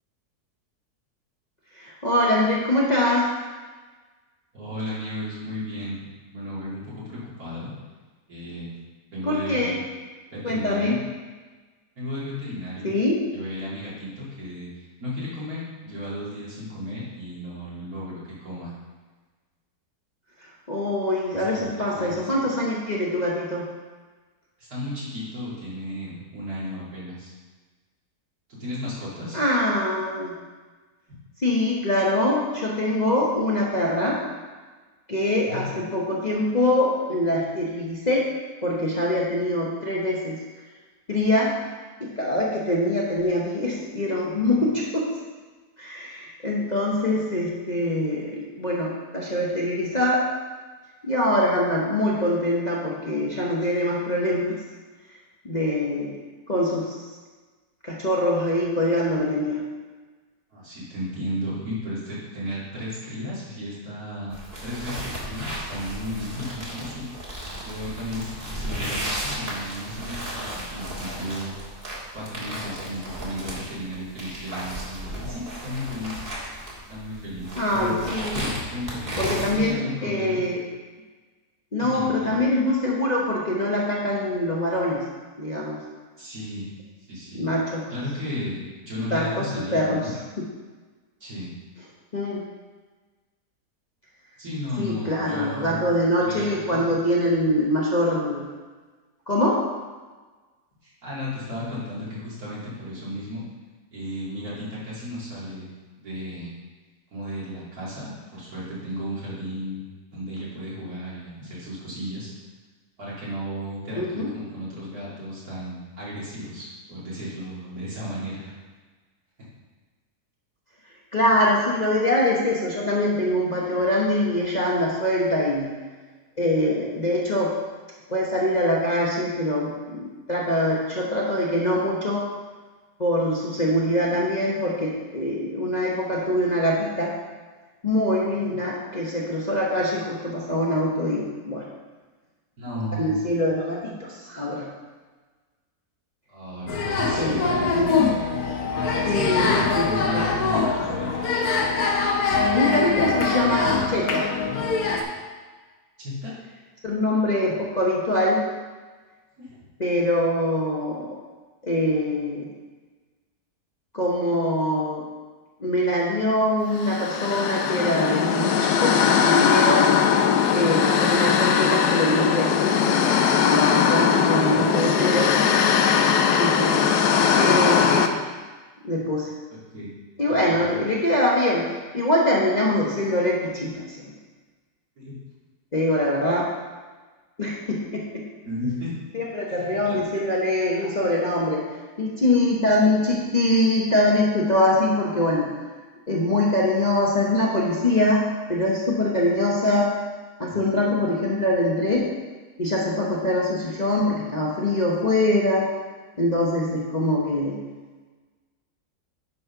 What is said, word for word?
Hola Andrés, ¿cómo estás? Hola Nieves, muy bien. Bueno, vengo un poco preocupado. Eh, vengo ¿Por qué? del veterinario. Cuéntame. Vengo del veterinario. ¿Sí? Llevé a mi gatito que no quiere comer. Lleva dos días sin comer y no logro que coma. Uy, a veces Necesito pasa eso. más. ¿Cuántos años tiene tu gatito? Está muy chiquito, tiene un año apenas. ¿Tú tienes mascotas? Ah, sí, claro. Yo tengo una perra que hace poco tiempo la esterilicé porque ya había tenido tres veces cría y cada vez que tenía tenía diez y eran muchos. Entonces, este, bueno, la llevé a esterilizar y ahora anda muy contenta porque ya no tiene más problemas de con sus cachorros ahí colgando que tenía. Ah, sí, te entiendo. Uy, pero este tenía tres crías y está tres veces. Uy, está muy, muy difícil. Yo también esterilicé mi gatito y no sé si supieras que cumplió cuatro meses cuando, cuando el veterinario que le hicieron eso. Y sí, está muy feliz, está muy feliz. Ay, Pero sí, cuéntame, porque ¿tienes también, algún problema? eh, no, Cuéntame, pero cuéntame. también es más seguro porque no la atacan los varones, digamos, Sí, sí, sí. Claro machos, que yo no le dejo gatos y salir. perros. Sí, Mm, sí, no, sí, no, claro, los yo gatos de le noche y dejo. cuando tienen mayor... ¿Cómo? Ah, no, te estaba contando que justamente por eso mismo eh, mi gatita casi no sale de como de la casa. Por suerte tengo un jardín donde ella puede jugar y hacer sus cosillas para que no interactúe Ujú. como con otros gatos tan agresivos, por decirlo de esa manera. Claro, sí, lo ideal es eso. Yo también tengo un patio grande y ella anda suelta y eh, de hecho puede salir a la calle, pero trata, de- yo trato de que no mucho por su seguridad también, porque eh, una época tuve una gatita muy linda que se cruzó la calle y justo pasaba un auto y bueno, está en el No, cielo de los gatitos ahora. ay, pobrecita. Sí, sí, sí. Mi gatita se llama Cheta. ¿Cheta? Es un nombre poco habitual, pero eh, como me la dio una persona que era de Montevideo, eh, en aquella época se le decía así, la persona que era de Montevideo, eh, Cheta, le puse. Ok. Y bueno, le, le quedaba bien. Igual terminamos diciéndole pichita siempre. Te digo la verdad. Siempre terminamos Al- diciéndole un sobrenombre. Pichita, mi chiquita, viste, todo así, porque bueno, es muy cariñosa, es una policía, pero es súper cariñosa. Hace un rato, por ejemplo, la entré y ya se fue a acostar a su sillón porque estaba frío afuera. Entonces es como que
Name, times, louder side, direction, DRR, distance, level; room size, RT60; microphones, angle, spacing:
voice 1, 1.8-3.3 9.3-9.8 10.4-11.0 12.8-13.2 20.7-23.7 29.3-30.4 31.4-34.2 35.1-38.3 38.6-40.4 41.1-41.5 42.0-45.1 45.8-50.2 51.0-54.6 55.4-56.1 56.5-57.0 57.8-59.6 77.6-78.5 79.2-80.6 81.7-85.0 85.4-85.8 87.3-87.8 89.1-90.0 92.1-92.4 94.8-98.4 99.3-99.6 114.0-114.3 121.1-125.7 126.4-127.5 128.1-132.2 133.0-137.1 137.8-141.6 143.0-144.7 147.2-148.0 149.1-150.2 152.2-154.3 156.8-158.5 159.8-161.1 161.6-162.4 163.9-165.0 165.6-169.9 170.5-172.9 173.4-175.4 176.3-176.9 177.3-178.2 178.8-179.3 180.2-181.6 181.9-184.1 185.7-186.5 187.4-188.2 189.1-191.7 192.0-195.5 196.1-199.9 200.4-202.1 202.6-205.7 206.2-207.6, left 1 dB, 30° left, -5 dB, 0.9 m, -23 dB
voice 2, 4.5-7.7 8.3-8.7 9.1-9.7 10.3-11.0 12.0-12.9 13.3-18.7 21.3-21.6 21.9-22.2 24.6-27.3 28.6-29.4 35.4-35.8 60.5-64.3 64.6-67.3 67.6-71.5 72.1-76.2 76.9-80.4 81.8-82.4 86.2-86.7 87.1-87.4 87.9-90.1 91.2-91.5 94.4-95.9 96.2-96.9 100.8-103.4 103.9-105.7 106.0-106.5 107.1-112.3 113.0-118.5 138.4-138.6 142.6-143.2 146.3-147.7 149.1-151.3 156.0-156.3 159.4-159.5 174.5-175.0 177.5-177.8 179.5-179.9 180.3-180.8 185.0-185.2 188.4-188.9 189.8-190.0 200.5-200.6, left 1 dB, 65° right, -8 dB, 3.2 m, -34 dB
sound 1, 64.3-79.7, equal, 35° right, 1.9 m, -34 dB
sound 2, 146.7-155.0, left 4 dB, 65° left, 1.4 m, -23 dB
sound 3, 166.8-178.1, left 7 dB, 90° left, 1.2 m, -20 dB
9.6 x 4.3 x 5.7 m, 1.3 s
omnidirectional pair, 1.7 m